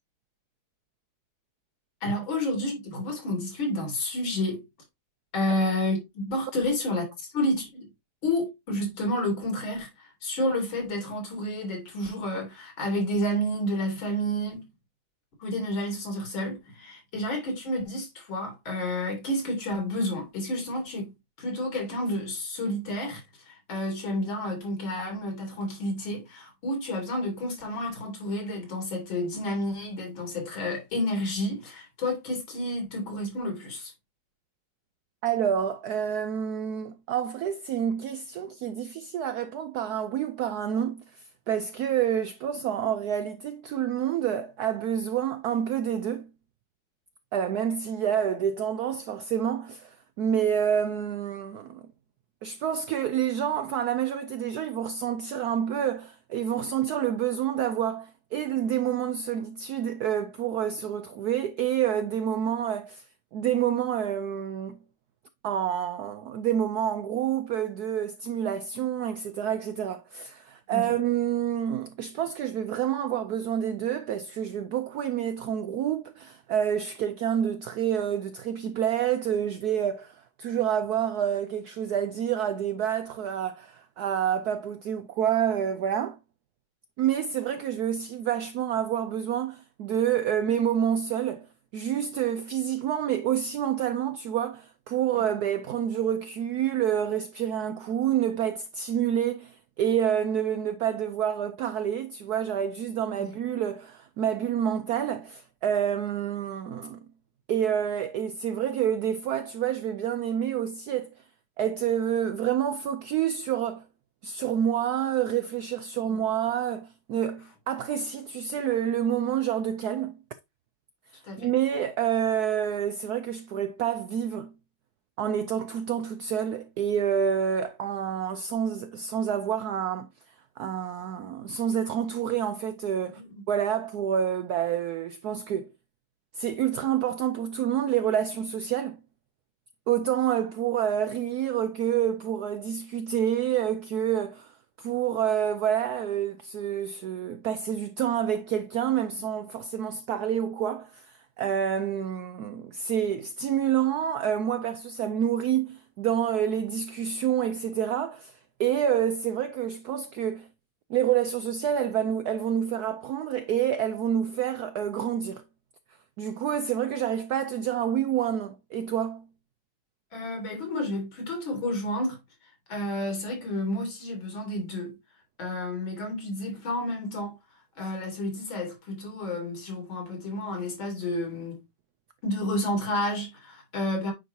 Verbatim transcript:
Alors aujourd'hui, je te propose qu'on discute d'un sujet euh, qui porterait sur la solitude ou justement le contraire, sur le fait d'être entouré, d'être toujours euh, avec des amis, de la famille, peut-être ne jamais se sentir seul. Et j'aimerais que tu me dises, toi, euh, qu'est-ce que tu as besoin? Est-ce que justement tu es plutôt quelqu'un de solitaire, euh, tu aimes bien euh, ton calme, ta tranquillité, ou tu as besoin de constamment être entouré, d'être dans cette dynamique, d'être dans cette euh, énergie? Toi, qu'est-ce qui te correspond le plus? Alors, euh, en vrai, c'est une question qui est difficile à répondre par un oui ou par un non, parce que euh, je pense en, en réalité, tout le monde a besoin un peu des deux, euh, même s'il y a euh, des tendances forcément. Mais euh, je pense que les gens, enfin la majorité des gens, ils vont ressentir un peu, ils vont ressentir le besoin d'avoir et des moments de solitude euh, pour euh, se retrouver et euh, des moments, euh, des moments euh, en des moments en groupe, de stimulation, et cetera, et cetera. Ok. Euh, je pense que je vais vraiment avoir besoin des deux parce que je vais beaucoup aimer être en groupe. Euh, je suis quelqu'un de très, euh, de très pipelette. Euh, Je vais euh, toujours avoir euh, quelque chose à dire, à débattre, à, à papoter ou quoi. Euh, voilà. Mais c'est vrai que je vais aussi vachement avoir besoin de euh, mes moments seuls, juste euh, physiquement, mais aussi mentalement, tu vois, pour euh, ben, prendre du recul, euh, respirer un coup, ne pas être stimulé et euh, ne, ne pas devoir euh, parler, tu vois, j'arrête juste dans ma bulle, ma bulle mentale. Euh, et euh, et c'est vrai que des fois, tu vois, je vais bien aimer aussi être, être euh, vraiment focus sur, sur moi, euh, réfléchir sur moi euh, apprécie, tu sais, le, le moment genre de calme. Tout à fait. Mais euh, c'est vrai que je pourrais pas vivre en étant tout le temps toute seule et euh, en, sans, sans avoir un, un, sans être entourée en fait. Euh, voilà, pour, euh, bah, euh, je pense que c'est ultra important pour tout le monde, les relations sociales. Autant euh, pour euh, rire que pour euh, discuter, euh, que pour euh, voilà euh, se, se passer du temps avec quelqu'un, même sans forcément se parler ou quoi. Euh, c'est stimulant. Euh, moi perso, ça me nourrit dans euh, les discussions, et cetera. Et euh, c'est vrai que je pense que les relations sociales, elles, va nous, elles vont nous faire apprendre et elles vont nous faire euh, grandir. Du coup, euh, c'est vrai que j'arrive pas à te dire un oui ou un non. Et toi? Euh, bah écoute, moi je vais plutôt te rejoindre. Euh, c'est vrai que moi aussi j'ai besoin des deux. Euh, mais comme tu disais, pas en même temps. Euh, la solitude, ça va être plutôt, euh, si je reprends un peu témoin, un espace de, de recentrage, euh,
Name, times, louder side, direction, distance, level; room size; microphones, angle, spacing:
voice 1, 2.0-4.6 5.3-7.9 8.2-14.7 15.4-21.1 21.4-33.9 70.7-70.9 95.1-95.2 103.1-103.3 116.1-116.2 121.2-121.5 133.0-133.4 170.1-172.2 172.7-174.9 175.4-177.4 177.8-181.6 182.2-184.1, left 1 dB, 70° left, 3.3 m, -30 dB
voice 2, 35.2-46.3 47.3-51.8 52.4-63.0 63.3-64.8 65.4-86.2 87.0-91.5 91.7-107.0 107.5-111.1 111.6-113.8 114.2-120.2 121.4-124.5 125.2-130.1 130.6-133.2 133.5-135.7 136.3-139.0 139.9-158.3 158.6-160.5 160.9-165.4 166.2-169.2, right 9 dB, 80° right, 0.8 m, -28 dB
9.3 x 4.5 x 2.7 m
omnidirectional pair, 2.2 m